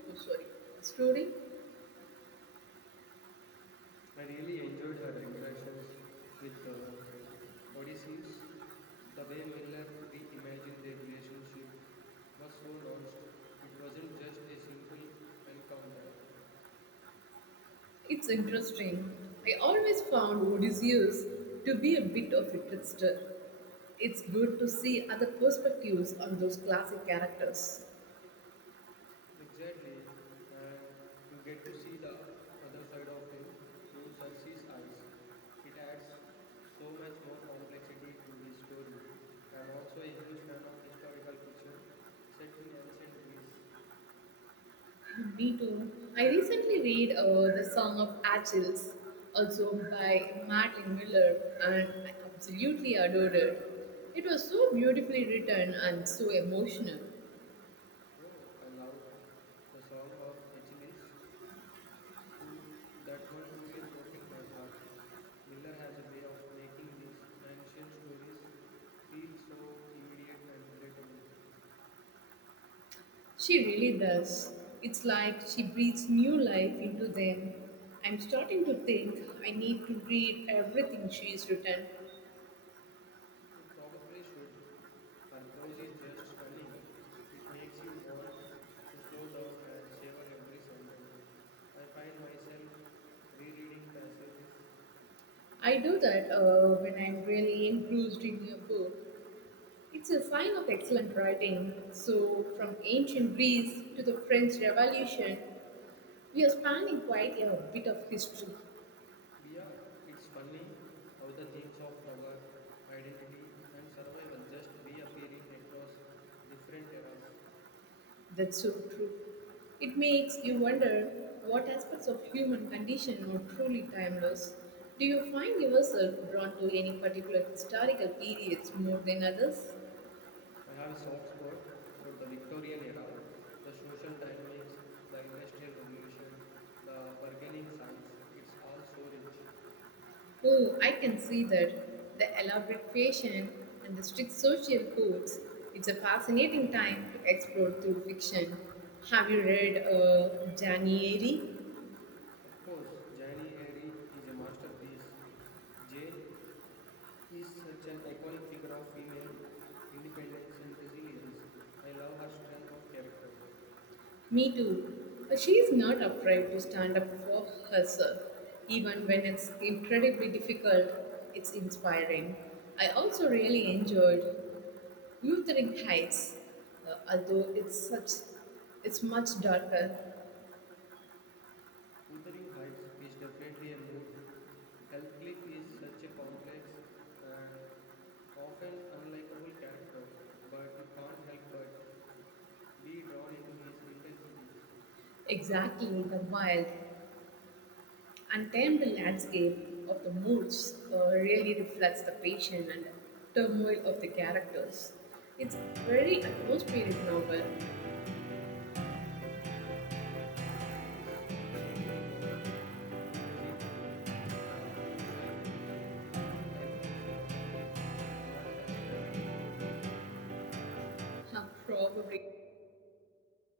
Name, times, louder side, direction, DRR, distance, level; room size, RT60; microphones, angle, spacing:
voice 1, 1.0-1.3 18.1-19.2 19.5-21.2 21.7-22.5 23.0-23.2 24.0-27.7 45.1-45.9 46.2-48.7 49.3-51.9 52.5-53.5 54.1-57.0 73.4-74.4 75.0-77.5 78.0-79.1 79.4-81.8 95.6-98.9 100.1-101.7 102.1-103.7 104.1-105.4 106.3-108.3 118.4-119.2 119.8-121.1 121.5-121.8 122.1-124.4 125.0-127.4 127.7-129.5 140.4-141.7 142.2-143.5 143.9-145.2 145.9-148.6 149.1-151.4 164.3-164.8 165.3-168.2 168.7-170.9 171.5-172.3 172.8-174.3 175.2-176.1 176.9-178.0 179.0-180.0 195.3-196.7 198.3-199.5 199.9-201.9 202.2-202.8 203.4-204.7 205.4-205.5 205.9-207.5 221.3-222.2, right 3 dB, 65° right, 12 dB, 1.0 m, -30 dB
voice 2, 4.1-5.9 6.4-7.0 7.7-8.5 9.1-11.9 12.4-13.1 13.6-15.1 15.4-16.2 29.4-30.2 30.5-31.0 31.3-32.3 32.6-33.6 33.9-35.1 35.6-36.2 36.6-39.0 39.5-41.9 42.4-43.6 58.2-59.1 59.7-61.1 62.4-62.7 63.0-64.9 65.5-68.5 69.1-71.2 83.6-84.6 85.3-86.9 87.3-88.5 88.9-91.1 91.7-92.7 93.3-94.6 95.6-95.7 109.4-110.8 111.2-112.5 112.9-116.0 116.4-117.4 124.4-124.6 130.7-131.7 132.0-133.2 133.6-134.8 135.1-136.4 136.8-139.4 152.4-155.4 155.8-156.3 157.3-159.4 159.9-161.4 161.8-163.4 182.1-184.2 184.9-186.8 187.2-187.7 188.3-190.1 190.4-191.9 192.8-194.6 210.7-212.4 213.1-213.8 214.4-217.7 218.2-220.1, left 1 dB, 55° left, 2 dB, 3.0 m, -49 dB
sound 1, 205.4-221.2, right 2 dB, 45° right, 0.9 m, -40 dB
29.5 x 29.0 x 4.7 m, 2.4 s
head